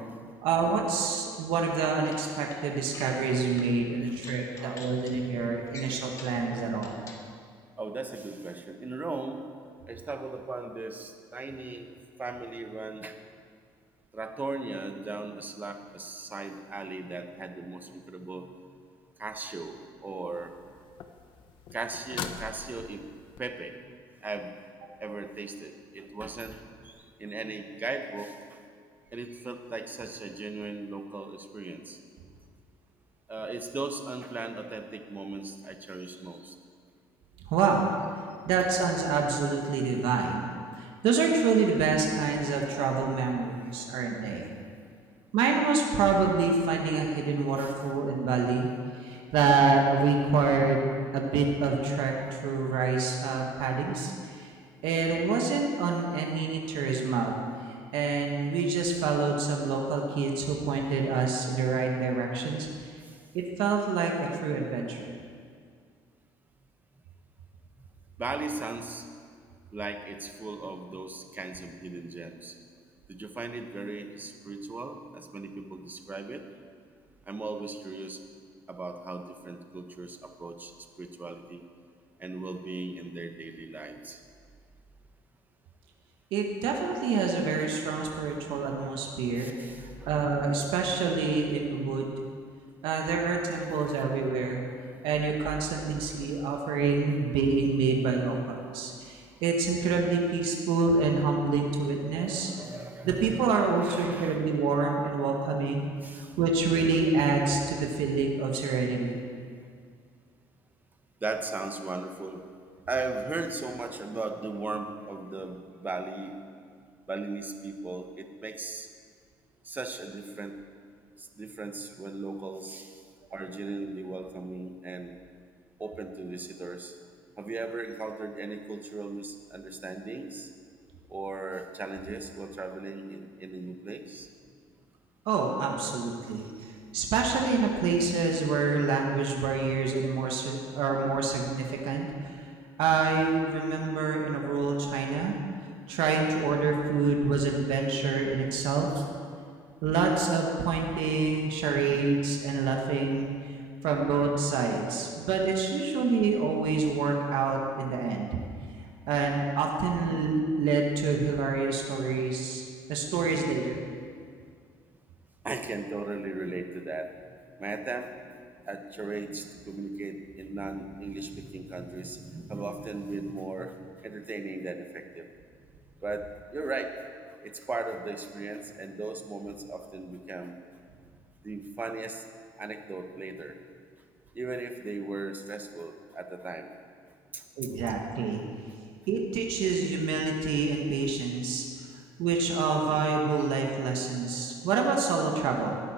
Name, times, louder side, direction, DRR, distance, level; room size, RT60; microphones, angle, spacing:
voice 1, 0.4-6.9 37.5-37.9 38.4-40.5 40.7-44.5 45.3-48.7 48.9-54.5 54.8-57.3 57.6-62.9 63.3-65.1 86.3-89.7 90.1-92.1 92.8-94.6 95.0-102.5 103.0-109.2 135.2-136.5 136.9-142.5 142.8-145.4 145.9-149.0 149.8-153.6 153.8-158.3 159.1-163.8 187.6-188.4 189.1-191.6 192.2-195.8, right 4 dB, 85° right, 2 dB, 1.6 m, -27 dB
sound 1, 1.9-2.6 2.9-3.2 3.5-3.7 4.2-5.1 5.7-6.4 6.8-7.2, left 3 dB, 40° left, 2.2 m, -45 dB
voice 2, 7.8-9.5 9.9-13.2 14.1-18.5 19.2-20.6 21.7-23.1 23.4-23.8 24.2-24.5 25.0-28.6 29.1-32.0 33.3-36.6 38.5-38.6 47.6-47.7 63.0-63.2 68.2-69.1 69.7-72.5 73.1-76.5 77.3-78.2 78.7-80.7 81.0-81.6 82.2-84.2 89.4-90.1 94.9-95.0 96.1-96.3 99.2-99.4 102.0-103.5 103.8-104.4 106.0-106.4 109.4-109.5 111.2-112.5 112.9-116.4 117.1-118.9 119.6-120.6 121.2-123.0 123.3-125.2 125.8-127.0 127.4-130.5 131.1-134.3 136.4-136.7 165.4-167.2 167.6-168.1 168.7-175.3 176.0-177.0 177.4-180.6 181.4-182.2 182.6-183.6 184.3-186.7 187.3-187.4 191.8-192.0, right 3 dB, 20° right, 6 dB, 1.2 m, -38 dB
sound 2, 20.3-23.4 26.9-27.0, left 7 dB, 70° left, 1.0 m, -42 dB
19.0 x 11.5 x 4.4 m, 2.1 s
cardioid pair, 115°, 8 cm